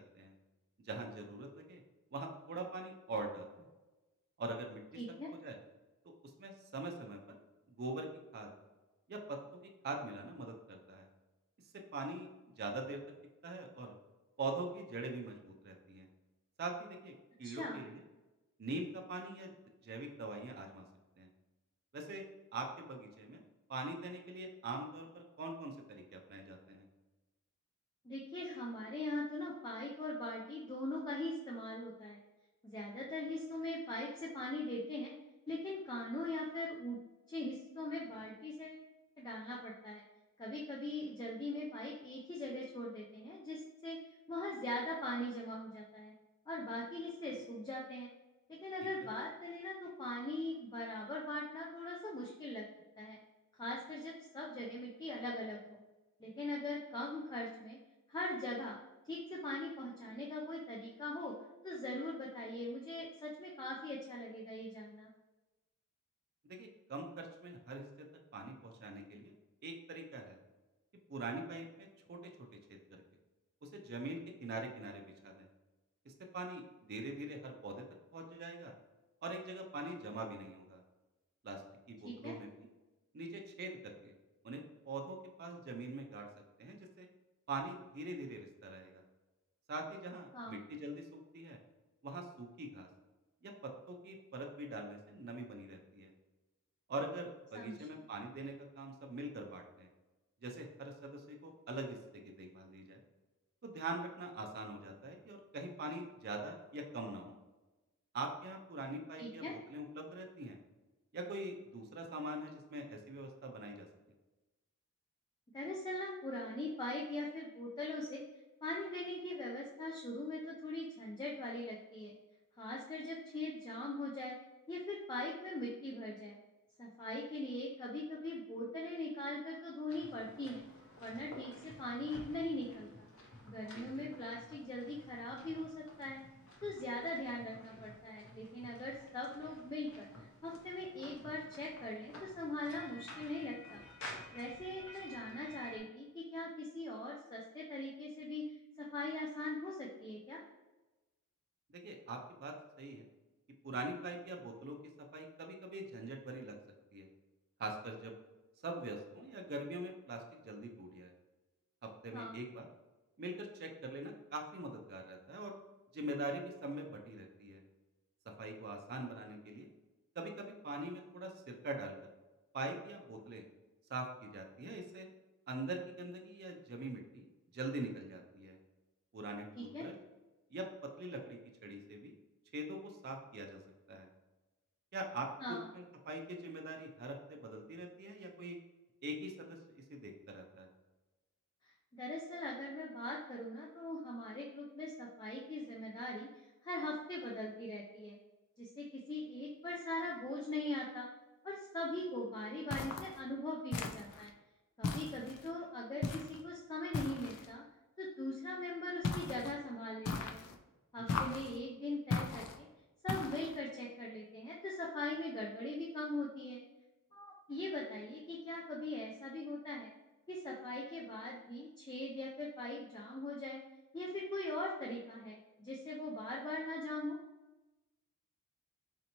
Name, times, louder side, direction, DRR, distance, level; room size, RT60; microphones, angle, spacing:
voice 1, 0.8-1.8 2.1-3.7 4.4-4.8 5.4-5.6 6.4-7.4 7.7-8.1 8.3-8.5 9.1-11.1 11.9-12.3 12.6-13.0 13.4-13.9 14.4-16.1 16.6-17.1 17.4-18.0 18.6-19.5 19.8-20.9 21.2-21.3 21.9-22.2 22.5-23.4 23.7-26.9 66.5-67.9 68.3-69.3 69.6-70.4 71.1-72.2 72.7-73.0 73.6-75.5 76.1-76.6 76.9-77.8 78.1-78.7 79.2-80.8 81.4-81.6 81.9-82.7 83.1-84.1 84.4-86.3 86.6-87.1 87.5-89.0 89.7-91.6 92.0-92.9 93.4-96.1 96.9-99.9 100.4-103.0 103.6-107.4 108.1-110.6 111.1-113.9 133.7-134.1 151.7-153.1 153.6-154.8 155.1-156.6 156.9-157.1 157.6-158.2 158.6-161.1 161.8-162.7 163.2-165.6 165.9-167.6 168.4-169.7 170.2-171.9 172.5-173.4 173.9-175.1 175.5-178.6 179.1-179.9 180.5-182.1 182.5-183.6 183.9-184.1 184.9-188.6 189.0-190.7 211.1-211.2, right 2 dB, 45° right, 3 dB, 0.4 m, -43 dB
voice 2, 5.0-5.3 17.4-17.8 28.0-32.2 32.6-35.1 35.5-37.0 37.3-38.8 39.2-40.0 40.4-44.0 44.3-46.1 46.5-48.1 48.5-52.7 53.0-53.2 53.6-55.8 56.2-57.8 58.1-58.8 59.1-61.3 61.6-65.1 82.0-82.4 90.3-90.6 97.5-97.8 109.2-109.5 115.5-118.3 118.6-122.1 122.6-124.4 124.7-126.4 126.8-130.6 131.0-133.1 133.4-136.2 136.6-143.8 144.3-150.4 162.1-162.3 179.6-179.9 185.4-185.6 191.9-198.2 198.6-201.1 201.4-204.3 204.8-207.6 208.0-210.4 210.9-212.7 213.0-216.6 217.1-219.9 220.3-223.6 223.9-227.2, left 1 dB, 20° left, -3 dB, 0.3 m, -41 dB
sound 1, 129.9-145.8, left 1 dB, 60° left, 0.7 m, -54 dB
sound 2, 202.7-203.2 203.7-204.3 204.8-205.5 206.0-206.4 206.9-207.5 209.0-209.5 210.0-210.6 211.1-211.6 212.1-212.6 213.1-213.6, left 4 dB, 90° left, 0.4 m, -38 dB
4.2 x 2.7 x 2.8 m, 1.1 s
head